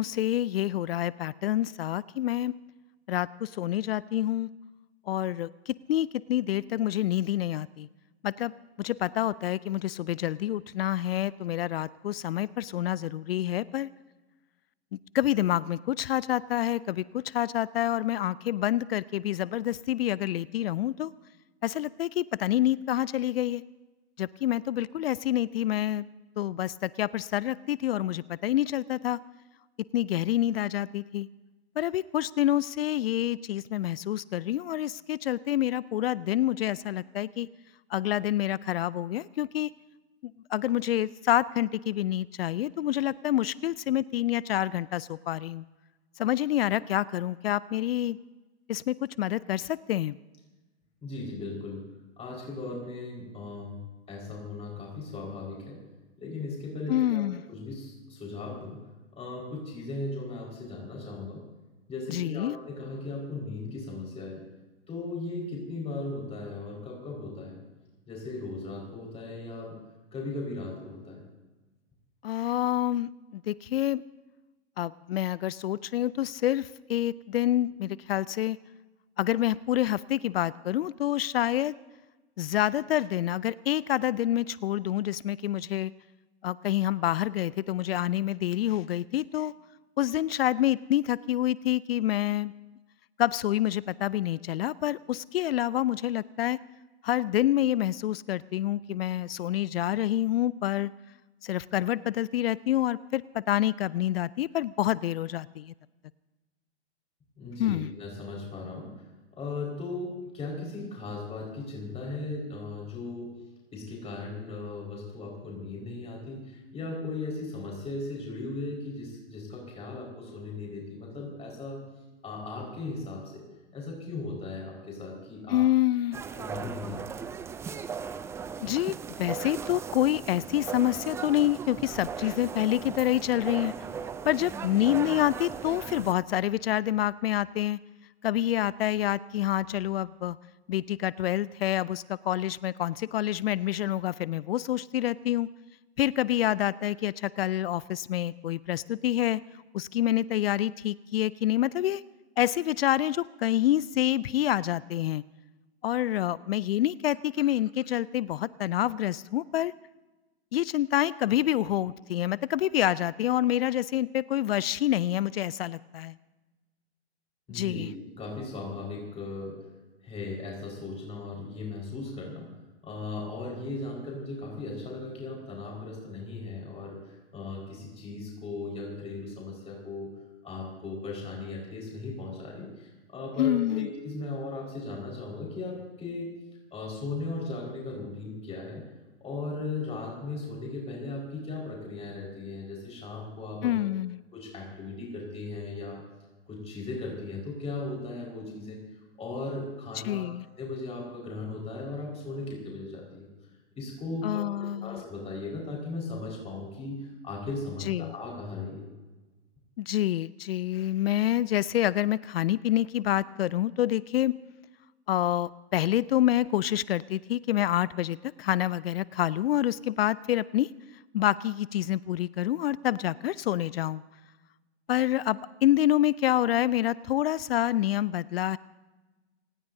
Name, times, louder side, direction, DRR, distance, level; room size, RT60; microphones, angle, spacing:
voice 1, 0.0-2.5 3.1-4.5 5.1-7.9 8.2-8.5 8.8-13.9 14.9-21.1 21.6-23.6 24.2-26.1 26.4-29.2 29.9-31.3 31.8-37.5 37.9-39.7 40.2-45.6 46.2-48.2 48.7-50.2 56.9-57.4 62.1-62.6 72.2-74.0 74.8-78.6 79.2-81.8 82.4-85.9 86.4-89.5 90.0-92.5 93.2-96.6 97.0-100.9 101.4-105.7 107.6-107.9 125.5-126.2 128.6-133.7 134.3-137.8 138.2-140.4 140.7-145.5 146.0-149.4 149.7-152.0 152.4-155.2 155.8-159.7 160.5-166.1 167.5-167.9 183.4-183.9 193.6-194.2 200.0-200.5 204.2-205.0 207.9-208.1 209.8-214.3 215.1-220.7 221.1-224.0 224.9-228.6, left 13 dB, 60° left, 20 dB, 0.5 m, -27 dB
voice 2, 51.0-51.8 52.2-53.8 54.1-55.8 56.2-57.2 57.5-58.8 59.1-61.4 61.9-64.4 64.9-67.6 68.1-69.8 70.1-71.2 107.4-109.0 109.3-113.3 113.7-121.8 122.2-123.4 123.7-125.7 126.3-127.0 167.5-169.6 170.0-172.5 172.8-180.1 180.4-186.3 186.7-188.8 189.2-193.8 194.3-196.0 196.5-198.8 199.2-200.3 200.6-203.3 203.8-208.8, left 3 dB, 20° left, -2 dB, 4.9 m, -37 dB
sound 1, 126.1-136.1, right 6 dB, 10° right, 0.4 m, -38 dB
27.0 x 18.5 x 2.7 m, 1.2 s
hypercardioid pair, 120°, 34 cm